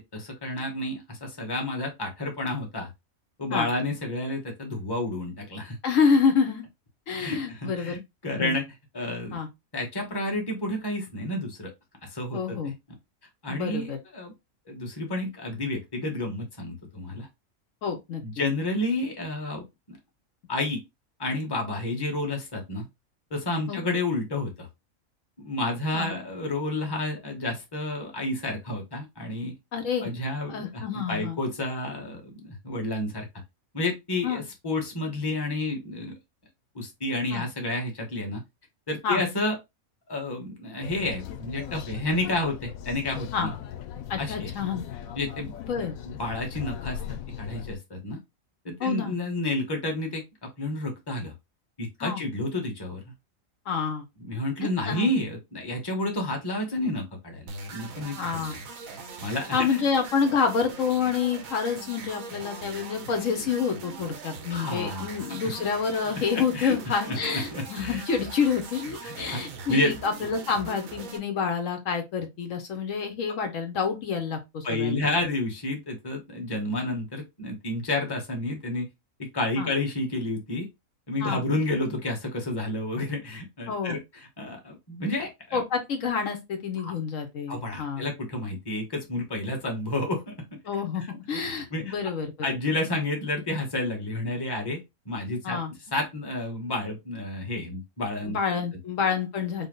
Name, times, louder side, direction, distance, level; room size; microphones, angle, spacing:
voice 1, 0.1-2.9 3.4-5.8 7.2-8.7 8.9-9.4 9.7-11.7 12.1-12.6 13.4-14.3 14.7-17.3 18.2-20.0 20.5-20.8 21.2-22.9 23.3-24.7 25.4-29.5 30.0-33.3 33.7-36.1 36.7-38.4 38.9-39.6 40.1-43.5 44.2-44.5 45.2-45.5 46.0-47.0 47.4-48.2 48.6-51.3 51.8-53.1 54.2-58.6 59.2-59.8 64.5-65.5 66.3-66.8 67.1-68.0 69.0-69.9 74.6-78.9 79.2-80.7 81.1-85.6 86.8-86.9 87.5-90.3 91.0-91.1 91.7-91.9 92.4-95.6 95.9-98.4, left 2 dB, 20° left, 1.1 m, -30 dB
voice 2, 5.8-6.6 7.1-8.0 8.3-8.5 9.3-9.5 12.3-12.7 13.5-14.0 17.8-18.2 23.7-23.8 25.9-26.1 29.7-30.1 30.5-31.4 34.2-34.4 37.3-37.4 39.0-39.2 43.3-43.5 44.1-44.8 45.6-45.9 48.8-49.1 52.0-52.2 53.7-54.0 54.6-55.1 58.2-58.6 59.5-75.0 79.6-79.7 81.2-81.4 83.7-84.0 85.5-88.0 90.6-91.0 91.3-92.3 95.4-95.7 98.3-99.7, left 6 dB, 70° left, 1.2 m, -28 dB
sound 1, 40.8-47.8, left 10 dB, 85° left, 1.1 m, -39 dB
sound 2, 57.5-71.2, right 4 dB, 80° right, 1.3 m, -41 dB
5.3 x 2.0 x 3.8 m
omnidirectional pair, 1.4 m